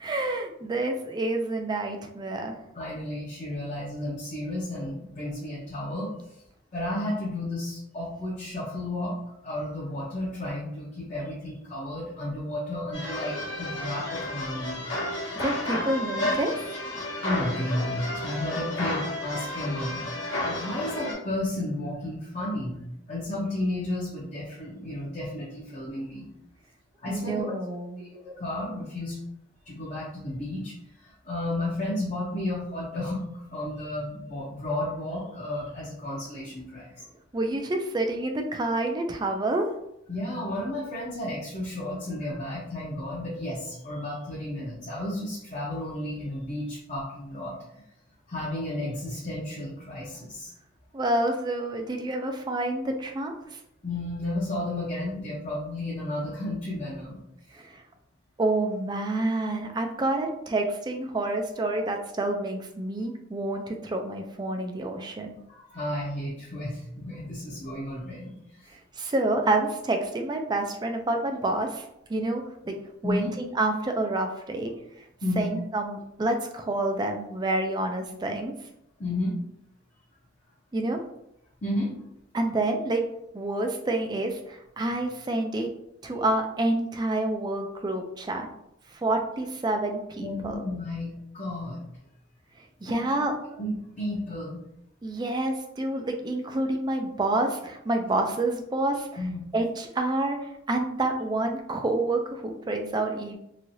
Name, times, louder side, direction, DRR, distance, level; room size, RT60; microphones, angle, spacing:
voice 1, 0.0-2.5 15.3-16.6 27.1-28.1 37.3-39.7 50.9-53.6 57.5-57.8 58.4-65.4 68.7-71.8 72.1-72.7 73.0-74.7 75.0-75.1 75.4-78.5 80.7-81.0 82.3-83.0 83.3-85.7 86.0-88.5 88.9-90.6 92.8-93.6 95.0-99.1 99.5-103.4, right 2 dB, 20° right, 4 dB, 0.3 m, -28 dB
voice 2, 2.7-6.4 6.7-9.1 9.4-14.8 17.2-20.0 20.4-26.3 27.0-27.5 28.0-29.2 29.6-30.7 31.0-36.9 40.1-47.8 48.3-50.5 53.8-57.2 65.5-68.7 73.0-73.3 75.2-75.5 79.0-79.3 81.6-81.9 90.2-91.8 92.9-93.2 93.6-94.6 99.2-99.4, left 1 dB, 35° left, -7 dB, 0.7 m, -32 dB
sound 1, 12.9-21.1, left 1 dB, 70° left, 1.1 m, -32 dB
3.0 x 2.4 x 2.6 m, 0.80 s
head